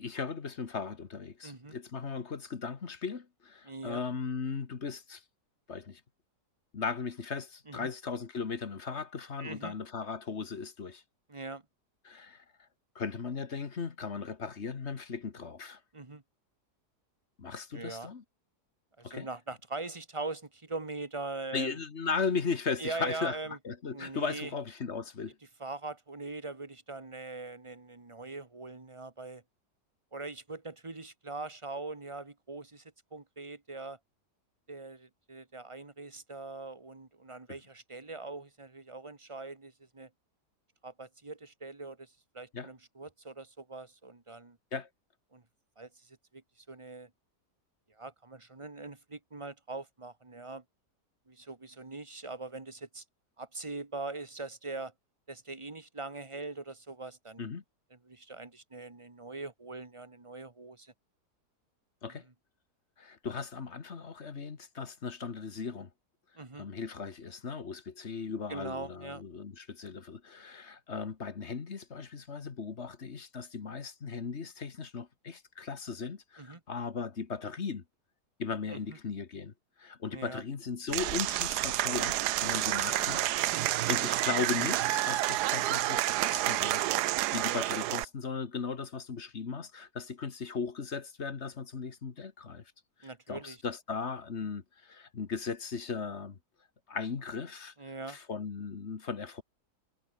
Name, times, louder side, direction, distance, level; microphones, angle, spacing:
voice 1, 0.0-5.2 5.7-6.0 6.7-11.0 12.0-12.4 12.9-15.8 17.4-18.2 19.0-19.3 21.5-23.4 23.6-25.4 42.5-42.7 44.7-44.9 57.4-57.6 62.0-62.2 63.0-65.9 66.6-77.8 78.4-79.5 79.8-83.5 83.9-86.9 87.3-92.6 93.0-96.4 96.9-97.7 98.1-99.4, left 5 dB, 45° left, 1.7 m, -37 dB
voice 2, 1.4-1.8 3.6-4.0 7.7-7.9 9.4-9.7 11.3-11.6 15.9-16.2 17.7-18.1 19.0-21.8 22.8-23.6 23.9-24.5 25.6-29.4 30.1-34.0 34.7-40.1 40.8-44.6 45.3-45.4 45.8-47.1 47.9-50.6 51.3-53.0 53.4-54.9 55.3-57.5 57.9-60.9 62.1-62.2 66.3-66.7 68.5-69.2 76.4-76.6 78.7-79.0 80.1-80.4 83.0-83.3 83.7-83.9 93.0-93.6 97.8-98.2, right 3 dB, 20° right, 1.7 m, -42 dB
Applause / Crowd, 80.9-88.0, right 15 dB, 75° right, 1.2 m, -29 dB
omnidirectional pair, 1.8 m